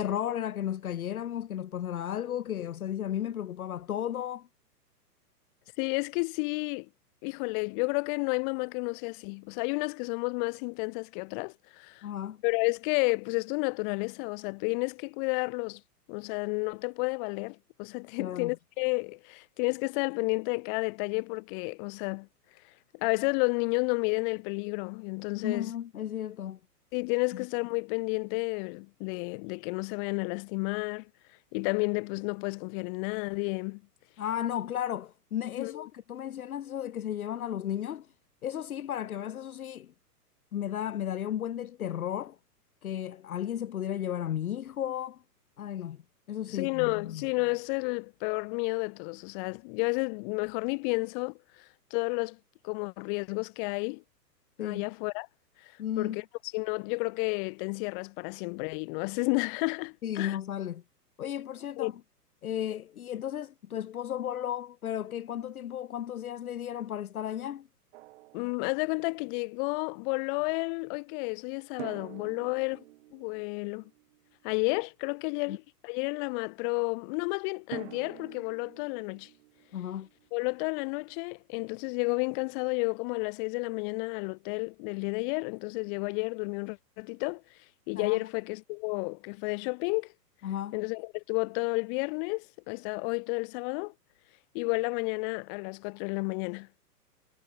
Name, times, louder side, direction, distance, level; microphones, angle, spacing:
voice 1, 0.0-4.5 12.0-12.4 18.2-18.5 25.4-26.6 27.3-27.4 34.2-38.1 38.4-39.9 40.5-42.4 42.8-45.2 45.6-46.0 46.3-47.2 54.6-54.9 55.8-56.2 60.0-60.8 61.2-61.9 62.4-67.7 75.5-75.6 79.7-80.1 87.9-88.2 90.4-90.8, left 10 dB, 60° left, 1.3 m, -34 dB
voice 2, 5.8-6.9 7.2-12.0 12.4-15.8 16.1-22.3 22.9-25.7 26.9-31.1 31.5-33.8 35.6-35.9 46.5-51.4 51.9-52.4 52.6-54.0 54.6-55.3 55.6-56.2 56.5-60.4 61.8-61.9 68.3-72.8 73.1-73.8 74.4-79.3 80.3-87.4 87.9-90.1 90.7-93.9 94.5-96.7, left 35 dB, 30° left, 2.2 m, -31 dB
Drum, 67.9-69.3 71.8-74.8 77.7-80.6, right 19 dB, 40° right, 4.6 m, -48 dB
figure-of-eight pair, 120°, 49 cm